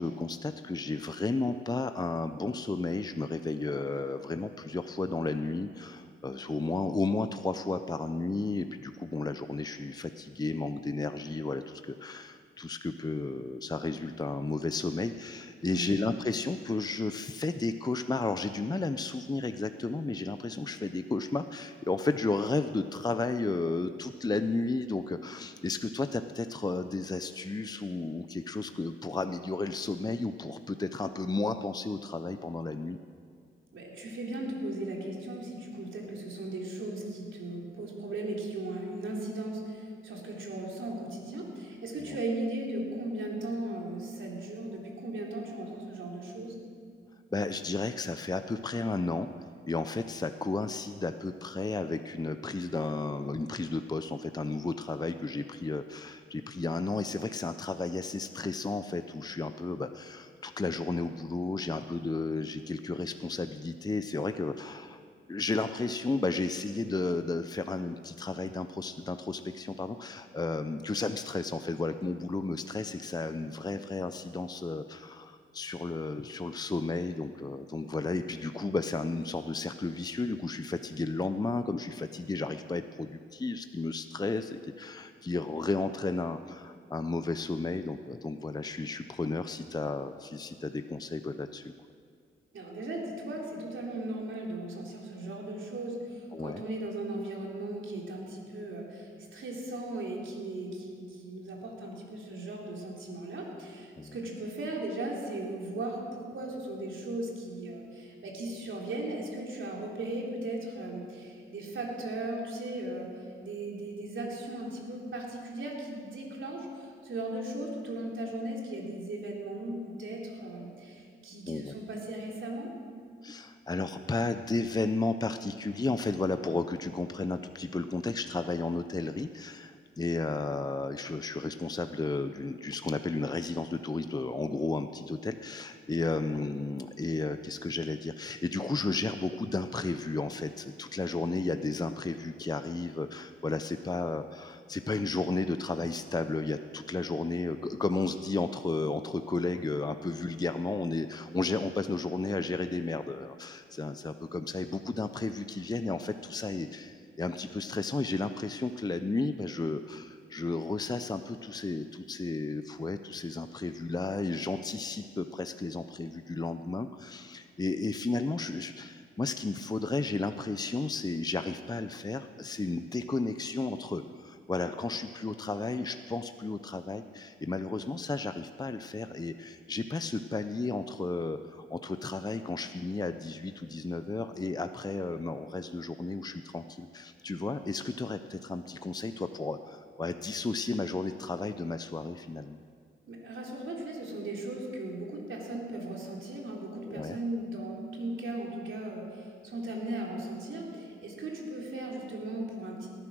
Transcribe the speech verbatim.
Je constate que j'ai vraiment pas un bon sommeil. Je me réveille, heu, vraiment plusieurs fois dans la nuit, heu, au moins au moins trois fois par nuit et puis du coup, bon, la journée, je suis fatigué, manque d'énergie, voilà tout ce que tout ce que peut ça résulte à un mauvais sommeil et j'ai l'impression que je fais des cauchemars. Alors j'ai du mal à me souvenir exactement, mais j'ai l'impression que je fais des cauchemars et en fait, je rêve de travail, heu, toute la nuit donc heu, est-ce que toi, tu as peut-être, heu, des astuces ou ou quelque chose que pour améliorer le sommeil ou pour peut-être un peu moins penser au travail pendant la nuit? Beh, tu fais bien de te poser la question si tu constates que ce sont des choses qui te posent problème et qui ont un une incidence sur ce que tu ressens au quotidien. Est-ce que tu as une idée de combien de temps, heu, ça dure? Depuis combien de temps tu ressens ce genre de choses? Bah, je dirais que ça fait à peu près un an et en fait, ça coïncide à peu près avec une prise d'un une prise de poste, en fait, un nouveau travail que j'ai pris, heu, j'ai pris il y a un an et c'est vrai que c'est un travail assez stressant, en fait, où je suis un peu, bah, toute la journée au boulot, j'ai un peu de j'ai quelques responsabilités et c'est vrai que j'ai l'impression, bah, j'ai essayé de de faire un petit travail d'impros d'introspection, pardon, hem, que ça me stresse, en fait, voilà, que mon boulot me stresse et que ça a une vraie, vraie incidence, heu, sur le sur le sommeil donc heu, donc voilà et puis du coup, bah, c'est un une sorte de cercle vicieux. Du coup, je suis fatigué le lendemain. Comme je suis fatigué, j'arrive pas à être productif, ce qui me stresse et qui qui réentraîne un un mauvais sommeil donc heu, donc voilà, je suis je suis preneur si tu as si si tu as des conseils, bah, là-dessus, quoi. Alors déjà, dis-toi que c'est totalement normal de ressentir ce genre de choses quand Ouais, on est dans un environnement qui est un petit peu, heu, stressant et qui qui qui nous apporte un petit peu ce genre de sentiment-là. Ce que tu peux faire déjà, c'est voir pourquoi ce sont des choses qui, heu, bah, qui surviennent. Est-ce que tu as repéré peut-être, hem, des facteurs, tu sais, heu, des des des actions un petit peu particulières qui déclenchent ce genre de choses tout au long de ta journée? Est-ce qu'il y a des événements peut-être, heu, qui qui se ouais. sont passés récemment? Alors pas d'événement particulier. En fait, voilà, pour, que tu comprennes un tout petit peu le contexte, je travaille en hôtellerie et heu, je je suis responsable de d'une du ce qu'on appelle une résidence de tourisme, heu, en gros un petit hôtel et hem et heu, qu'est-ce que j'allais dire? Et du coup, je gère beaucoup d'imprévus, en fait. Toute la journée, il y a des imprévus qui arrivent, voilà, c'est pas, c'est pas une journée de travail stable. Il y a toute la journée, heu, co comme on se dit entre, entre collègues, heu, un peu vulgairement, on est on gère on passe nos journées à gérer des merdes, c'est un c'est un peu comme ça et beaucoup d'imprévus qui viennent et en fait, tout ça est est un petit peu stressant et j'ai l'impression que la nuit, bah, je je ressasse un peu tous ces toutes ces ouais, tous ces imprévus-là et j'anticipe presque les imprévus du lendemain et et finalement, je je moi, ce qu'il me faudrait, j'ai l'impression, c'est j'y arrive pas à le faire, c'est une déconnexion entre, voilà, quand je suis plus au travail, je pense plus au travail et malheureusement, ça, j'arrive pas à le faire et j'ai pas ce palier entre, heu, entre travail quand je finis à dix-huit ou dix-neuf heures et après, heu, mon reste de journée où je suis tranquille. Tu vois? Est-ce que tu aurais peut-être un petit conseil, toi, pour, heu, ouais, dissocier ma journée de travail de ma soirée, finalement? Mais rassure-toi, tu sais, ce sont des choses que beaucoup de personnes peuvent ressentir, hein. Beaucoup de Ouais, personnes, dans ton cas, en tout cas, heu, sont amenées à ressentir. Et ce que tu peux faire justement pour un petit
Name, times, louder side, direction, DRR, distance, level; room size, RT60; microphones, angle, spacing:
voice 1, 0.0-33.0 42.0-42.2 47.3-49.3 49.7-65.0 65.3-91.7 96.3-96.6 104.0-104.1 121.5-121.7 123.2-192.6 196.8-197.2, left 3 dB, 20° left, 9 dB, 0.6 m, -33 dB
voice 2, 33.7-46.5 92.5-122.7 193.1-202.9, right 2 dB, 70° right, -1 dB, 3.6 m, -37 dB
18.5 x 9.9 x 6.3 m, 2.1 s
cardioid pair, 60°, 21 cm